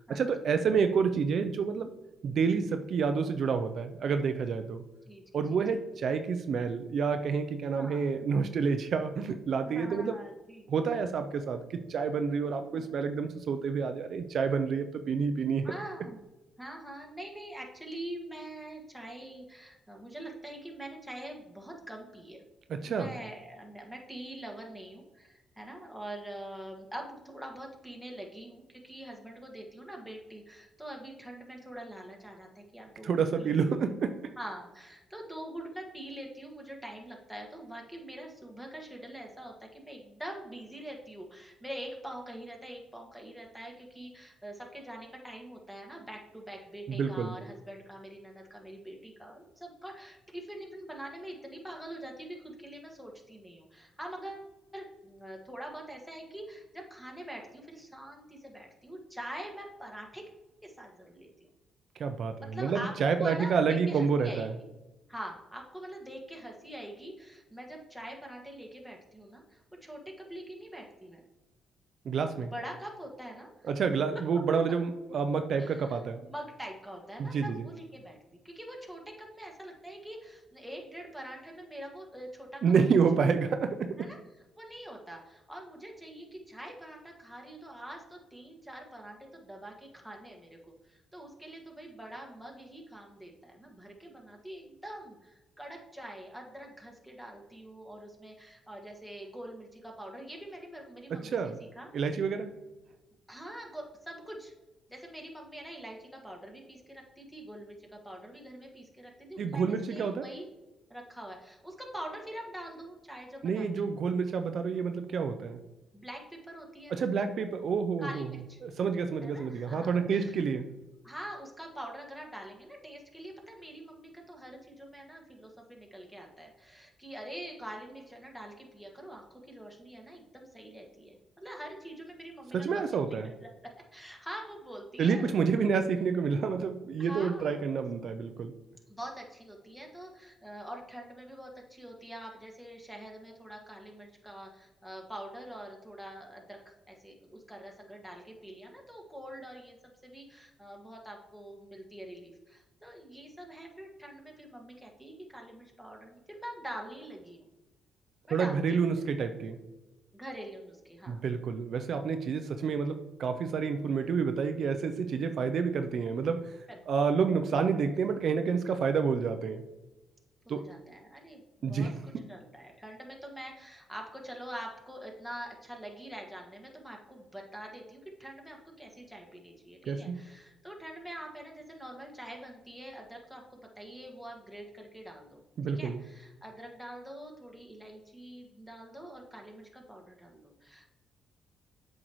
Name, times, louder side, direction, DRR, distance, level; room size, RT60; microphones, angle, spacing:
voice 1, 0.1-1.9 2.2-4.8 5.3-10.2 10.7-15.7 22.7-23.1 33.0-34.3 46.9-47.4 62.0-64.5 72.1-72.5 73.6-76.2 77.2-77.6 82.6-84.1 101.1-101.6 101.9-102.6 109.4-110.3 113.4-115.6 116.9-118.3 118.6-120.7 132.5-133.3 135.0-138.5 158.3-159.6 161.1-169.6 170.5-170.7 171.6-172.2 179.8-180.2 185.6-186.0, right 5 dB, 60° right, 8 dB, 0.5 m, -29 dB
voice 2, 5.1-5.6 7.7-8.1 9.6-10.7 12.4-12.8 15.6-16.2 16.6-22.4 22.8-33.1 33.4-33.9 34.4-60.3 60.6-61.5 62.4-64.5 65.1-71.2 72.4-73.7 75.6-76.0 76.2-78.2 78.4-82.6 84.0-84.2 84.6-101.9 103.3-104.5 104.9-110.5 110.9-113.9 115.9-117.1 118.0-118.6 119.2-120.4 121.0-135.5 137.0-137.6 138.9-157.5 158.3-159.0 160.1-161.2 166.7-166.8 170.4-185.4 185.7-190.9, right 1 dB, ahead, 1 dB, 1.7 m, -45 dB
7.9 x 6.3 x 3.1 m, 1.1 s
cardioid pair, 90°, 0 cm